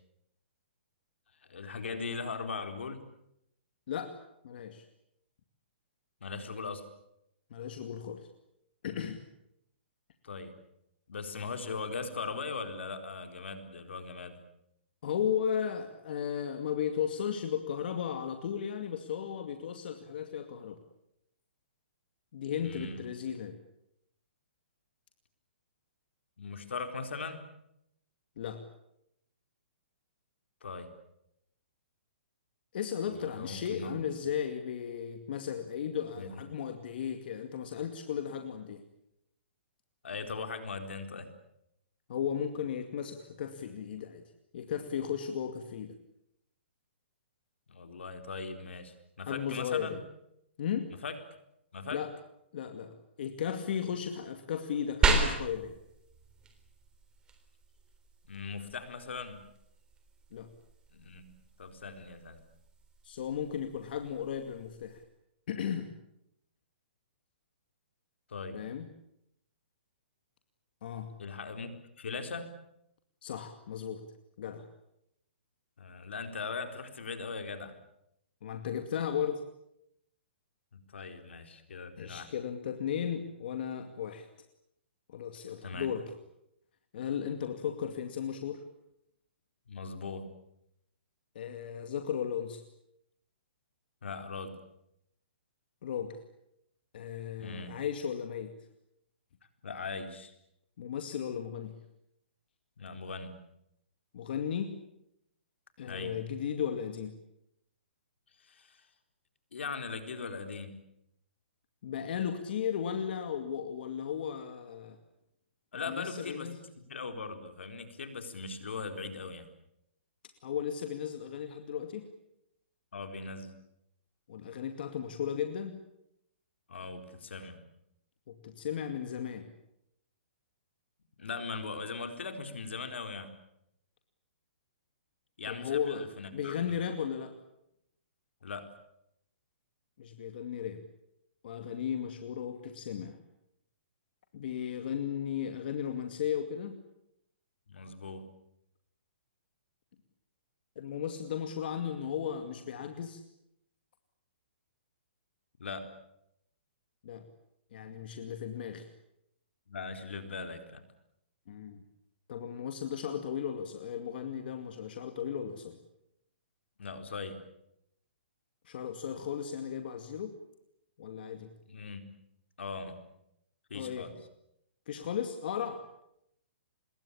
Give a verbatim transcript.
الحاجة دي لها أربع رجول؟ لا ملهاش. ملهاش رجول أصلا؟ ملهاش رجول خالص. طيب، بس ما هوش هو جهاز كهربائي ولا لأ جماد اللي هو جماد؟ هو آه ما بيتوصلش بالكهرباء على طول يعني، بس هو بيتوصل في حاجات فيها كهرباء. دي هنت امم بالترازينة دي. مشترك مثلا؟ لا. طيب. اسأل اكتر عن يعني ممكن الشيء عامل نقول ازاي، بيتمسك ايده، بت... حجمه قد ايه كده، انت ما سألتش كل ده حجمه قد ايه. أي طب هو حجمه قد إيه طيب؟ هو ممكن يتمسك في كف الايد عادي، يكفي يخش جوه كف ايدك. والله طيب ماشي، حجمه مفك مثلا؟ صغير. امم مفك مفك. لا لا لا، يكفي يخش في في كف ايدك، حجمه صغير يعني. مم، مفتاح مثلا؟ لا. مم، طب ثانية ثانية. بس هو ممكن يكون حجمه قريب للمفتاح. طيب. فاهم. اه. الح... ممكن فلاشة؟ صح مظبوط جدع. آه، لا انت بقى رحت بعيد قوي يا جدع. ما انت جبتها برضه. طيب ماشي كده اتنين ماشي واحد. كده، انت اتنين وانا واحد. خلاص يلا تمام. دورك. هل انت بتفكر في انسان مشهور؟ مظبوط. آه ذكر ولا انثى؟ لا راجل. راجل. آه مم. عايش ولا ميت؟ لا عايش. ممثل ولا مغني؟ لا مغني. مغني. آه ايوه. جديد ولا قديم؟ يعني لا جديد ولا قديم. بقاله كتير ولا ولا هو لا بقاله لسه كتير بس مش بينزل؟ كتير قوي برضه، فاهمني، كتير بس مش له بعيد قوي يعني. هو لسه بينزل اغاني لحد دلوقتي؟ اه بينزل. والاغاني بتاعته مشهورة جدا. اه وبتتسمع. وبتتسمع من زمان. لا ما أنا بقى- زي ما قلت لك مش من زمان قوي يعني. طب يعني مش قبل هو الألفينات. بيغني راب ولا لا؟ لا. مش بيغني راب، واغانيه مشهورة وبتتسمع. بيغني اغاني رومانسية وكده. مظبوط. الممثل ده مشهور عنه ان هو مش بيعجز. لا. لا. يعني مش اللي في دماغي. لا مش اللي في بالك لا. مم. طب الممثل ده شعره طويل ولا قصير؟ المغني ده مش- شعره طويل ولا قصير؟ لا قصير. شعره قصير خالص يعني جايبه على الزيرو ولا عادي؟ امم اه اه. مفيش ايه. خالص. مفيش خالص اقرع.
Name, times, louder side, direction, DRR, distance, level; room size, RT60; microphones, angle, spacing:
voice 1, 1.5-3.0 6.2-6.8 10.2-10.5 11.1-14.4 22.6-23.0 26.4-27.4 30.6-30.9 33.1-33.9 36.2-36.4 40.0-41.3 47.7-50.0 51.0-51.2 51.7-52.0 58.2-59.4 60.9-61.2 61.6-62.4 68.3-68.6 71.2-72.5 75.8-77.7 80.7-82.3 85.6-85.9 89.7-90.3 94.0-94.6 97.4-97.8 99.6-100.3 102.8-103.4 105.8-106.1 108.4-108.8 109.5-110.7 115.7-116.5 116.9-119.5 122.9-123.5 126.7-127.6 131.2-133.3 135.4-136.5 138.4-138.7 147.7-148.3 155.6-155.9 159.7-160.8 166.8-167.4 171.7-172.1 172.6-173.0 173.7-174.1, left 4 dB, 80° left, 7 dB, 4.2 m, -39 dB
voice 2, 3.9-4.8 7.5-8.3 8.8-9.2 15.0-20.8 22.3-23.6 28.4-28.6 32.7-38.8 42.1-44.2 44.5-45.9 49.3-50.0 50.6-50.9 51.9-52.1 52.5-55.7 60.3-60.5 63.0-65.0 65.5-65.9 68.5-68.9 70.8-71.1 73.2-74.0 74.4-74.7 78.4-79.5 82.0-84.3 85.1-86.1 86.9-88.6 91.3-92.6 95.8-96.2 96.9-98.5 100.8-101.7 104.1-104.8 105.8-107.1 111.8-115.0 115.7-116.6 120.4-122.1 124.3-125.8 128.3-129.5 135.5-137.4 140.0-140.8 141.4-143.2 144.3-146.8 150.8-153.2 157.0-157.2 157.7-158.9 161.5-161.8 162.3-165.8 168.7-170.3 171.0-171.5 173.7-174.1 174.9-175.9, left 8 dB, 55° left, 6 dB, 2.3 m, -35 dB
sound 1, 55.0-65.0, right 4 dB, 10° right, 3.6 m, -36 dB
26.0 x 21.5 x 8.7 m, 0.77 s
hypercardioid pair, 155°, 6 cm